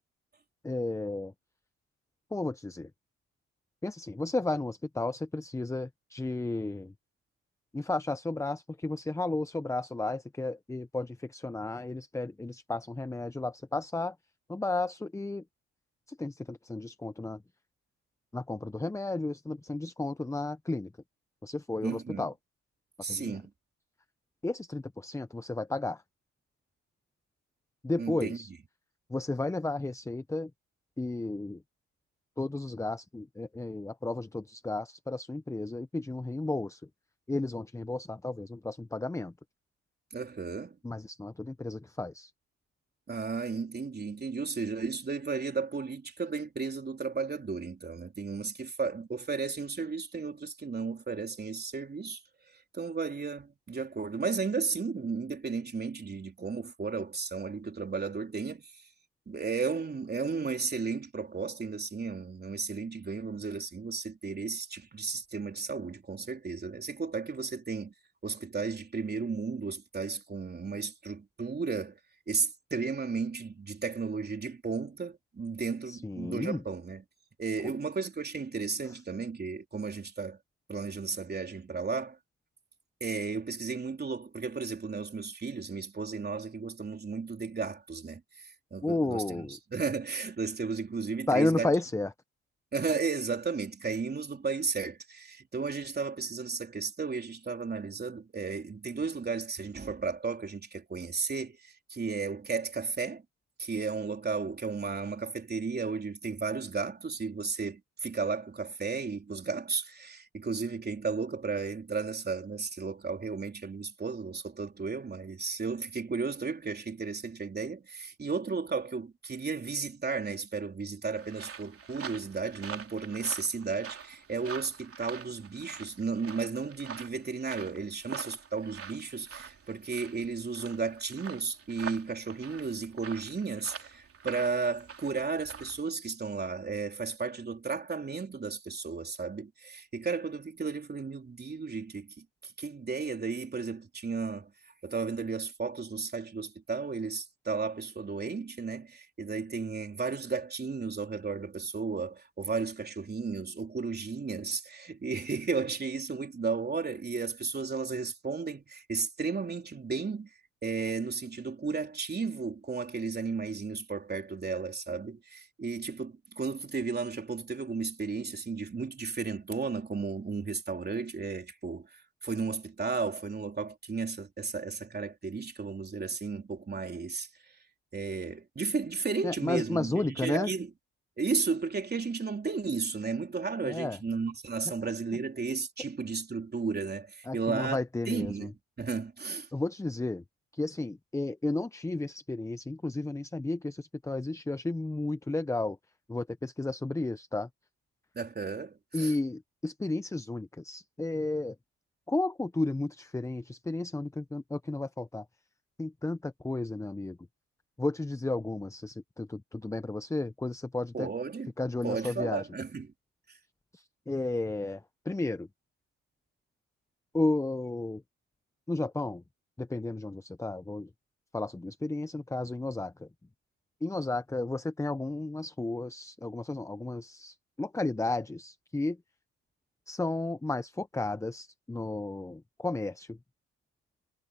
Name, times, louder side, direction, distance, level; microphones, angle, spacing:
voice 1, 0.6-1.3 2.3-2.9 3.8-6.9 7.7-14.2 14.5-15.4 16.1-17.4 18.3-20.9 21.4-22.3 23.1-23.4 24.4-26.0 27.8-28.5 29.1-30.5 31.0-31.6 32.4-36.8 37.3-39.3 40.8-42.3 75.9-76.6 77.6-77.7 78.8-79.0 88.8-89.6 91.3-92.1 179.2-180.5 183.6-184.0 187.3-188.5 189.5-190.2 190.5-195.8 196.1-197.5 198.9-201.6 202.1-205.2 205.8-207.2 207.8-211.1 211.6-212.5 213.7-215.5 217.1-218.0 218.7-219.2 219.6-220.9 221.3-223.1 223.8-229.0 229.9-233.2, left 2 dB, 10° left, 0.7 m, -33 dB
voice 2, 21.8-22.3 23.0-23.5 28.0-28.4 40.1-40.8 43.1-52.2 52.5-58.8 59.3-67.9 68.2-72.0 72.3-77.0 77.4-80.4 80.7-82.2 83.0-89.2 89.5-91.7 92.7-103.2 103.6-144.5 144.8-160.3 160.6-177.5 177.9-180.7 181.2-187.8 188.1-188.5 188.8-189.5 198.2-199.1 210.9-211.5 211.8-212.9, right 5 dB, 35° right, 3.8 m, -34 dB
sound 1, 121.2-135.8, right 7 dB, 50° right, 3.5 m, -45 dB
cardioid pair, 90°, 30 cm